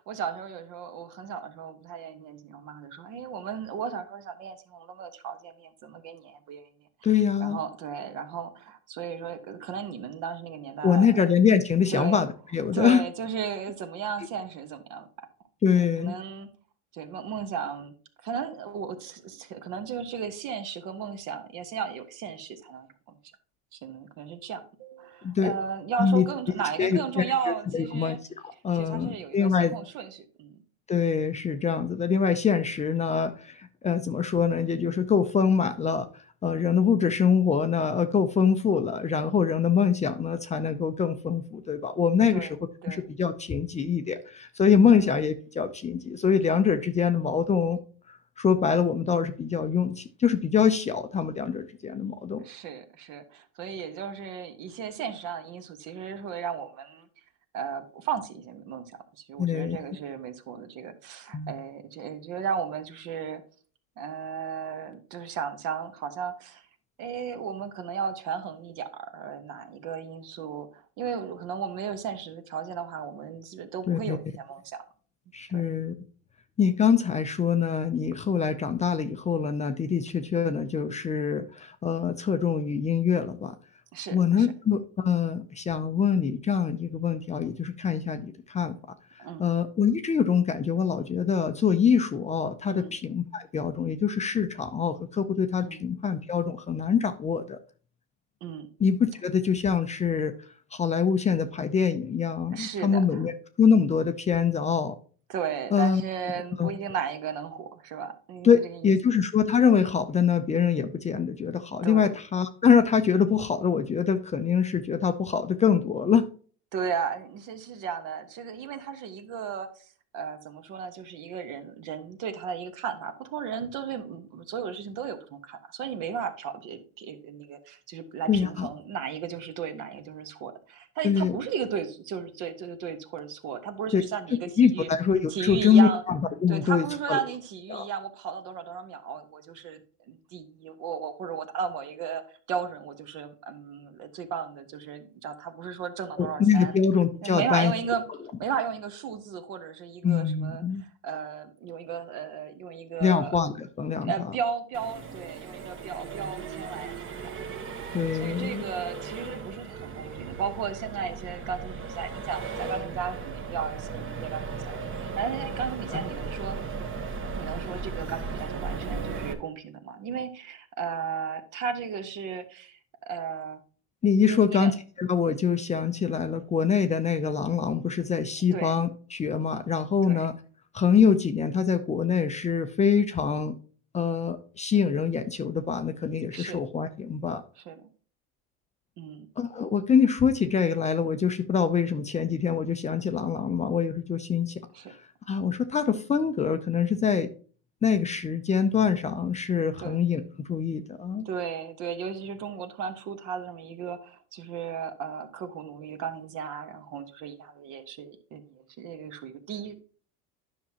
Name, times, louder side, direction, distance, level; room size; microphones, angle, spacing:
voice 1, 0.0-6.6 7.4-11.3 11.9-12.2 12.7-15.1 15.8-16.5 16.9-17.9 18.2-23.2 23.7-28.2 28.7-30.6 42.3-42.5 42.8-43.1 44.9-45.1 52.4-57.1 57.5-58.9 59.2-63.4 64.0-66.7 67.0-74.8 75.5-75.6 83.9-84.5 89.2-89.4 92.7-92.9 95.6-95.8 98.4-98.7 102.5-103.3 105.3-108.9 111.8-112.1 116.7-119.9 120.1-134.9 135.3-136.0 136.5-139.8 140.1-142.2 142.5-146.8 147.2-148.0 148.4-153.3 154.0-156.9 157.2-157.3 157.9-166.6 167.4-173.6 174.2-174.7 178.5-178.8 180.0-180.3 186.3-186.6 187.6-187.8 189.0-189.3 194.7-194.9 199.8-200.0 201.2-209.8, right 7 dB, 55° right, 1.3 m, -35 dB
voice 2, 7.0-7.6 10.8-13.0 15.6-16.2 25.2-25.5 26.0-26.2 26.8-28.2 28.4-29.7 30.9-42.5 42.9-47.8 48.1-52.4 59.4-59.8 61.3-61.5 73.9-74.2 75.3-75.9 76.6-83.5 84.1-88.8 89.2-97.6 98.8-100.3 100.7-103.3 103.6-104.9 105.7-106.0 106.6-106.7 108.4-116.3 128.3-128.7 131.0-131.4 133.9-134.0 134.6-137.2 137.7-137.9 146.2-147.7 150.0-150.8 153.0-154.1 157.9-158.6 165.9-166.0 174.0-174.7 175.0-180.3 180.7-183.5 183.9-187.4 189.4-194.5 195.3-197.3 197.8-200.2 200.5-201.3, left 7 dB, 20° left, 0.5 m, -24 dB
Accelerating revving vroom, 154.7-169.3, right 5 dB, 35° right, 1.2 m, -36 dB
10.0 x 6.0 x 2.9 m
supercardioid pair, 115°, 36 cm